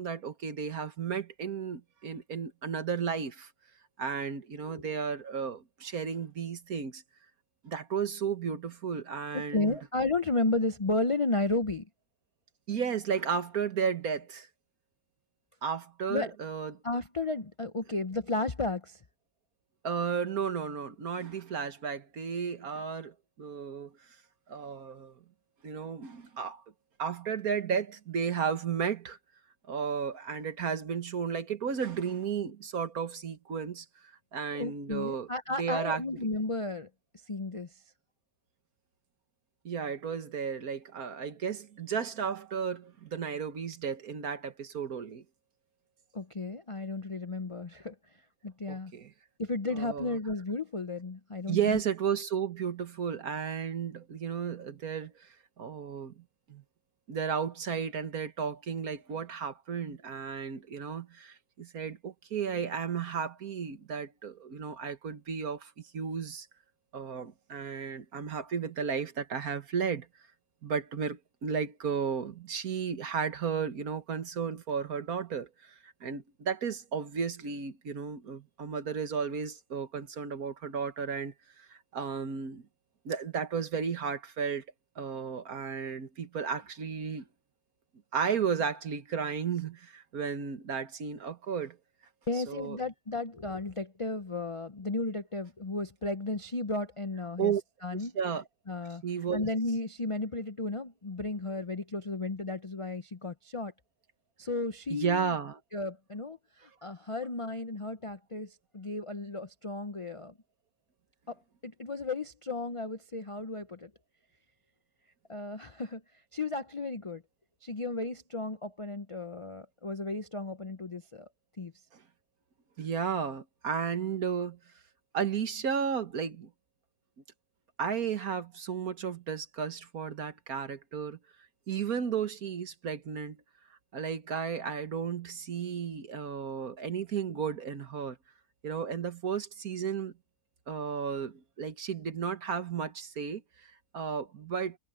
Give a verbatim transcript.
that okay, they have met in in in another life, and you know they are uh, sharing these things. That was so beautiful. Okay. And I don't remember this. Berlin and Nairobi. yes, like after their death, But after uh, after that, uh, okay, the flashbacks. uh no, no, no, not the flashback. They are uh, uh you know uh, after their death they have met, uh and it has been shown like it was a dreamy sort of sequence. And Okay. uh, I, I, they I are don't actually, remember seeing this. yeah, it was there, like uh, I guess just after the Nairobi's death, in that episode only. Okay, I don't really remember. But yeah, Okay. if it did happen, uh, it was beautiful then. I don't believe. Yes, it was so beautiful. And you know they're uh, they're outside and they're talking like what happened. And you know he said, okay, I am happy that uh, you know I could be of use, uh, and I'm happy with the life that I have led. But mere- like uh, she had her you know concern for her daughter. And that is obviously, you know uh, a mother is always uh, concerned about her daughter. And um, th- that was very heartfelt. Uh, and people actually, I was actually crying when that scene occurred. Yes, yes, So, that that uh, detective, uh, the new detective who was pregnant, she brought in uh, oh, his son, Isha, uh, she and then was, he she manipulated to you know bring her very close to the window. That is why she got shot. So she, yeah, uh, you know, uh, her mind and her tactics gave a lo- strong. Uh, uh, it it was a very strong. I would say, how do I put it? Uh, she was actually very good. She gave a very strong opponent. Uh, was a very strong opponent to these uh, thieves. yeah. And uh, Alicia, like, I have so much of disgust for that character, even though she is pregnant. Like I, I don't see uh, anything good in her. You know, in the first season, uh, like she did not have much say, uh, but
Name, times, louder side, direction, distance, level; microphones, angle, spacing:
voice 1, 0.0-3.5 4.0-7.0 7.6-9.8 12.7-14.5 15.6-16.8 19.8-23.9 24.5-25.1 25.6-26.6 27.0-29.2 29.7-33.9 34.3-35.3 35.6-36.3 39.7-45.2 48.7-49.1 49.7-50.2 51.5-55.3 55.6-56.6 57.1-66.5 66.9-70.1 70.6-82.7 83.1-84.6 85.0-87.3 88.1-91.8 92.5-92.8 97.4-97.6 98.2-98.4 99.0-99.4 104.9-105.6 122.8-124.6 125.1-126.5 127.8-131.2 131.7-133.4 133.9-138.2 138.6-140.1 140.7-144.8, right 7 dB, 60° right, 1.8 m, -33 dB
voice 2, 9.3-11.9 16.1-16.3 16.8-19.0 34.5-36.9 37.3-37.7 46.1-47.9 48.4-49.0 49.4-51.8 92.3-97.5 97.8-98.1 98.7-99.0 99.3-103.7 104.4-105.3 105.7-110.3 111.3-111.4 111.6-113.9 115.3-116.0 116.3-117.2 117.6-121.3 121.6-121.7, left 2 dB, 50° left, 0.3 m, -33 dB
omnidirectional pair, 1.8 m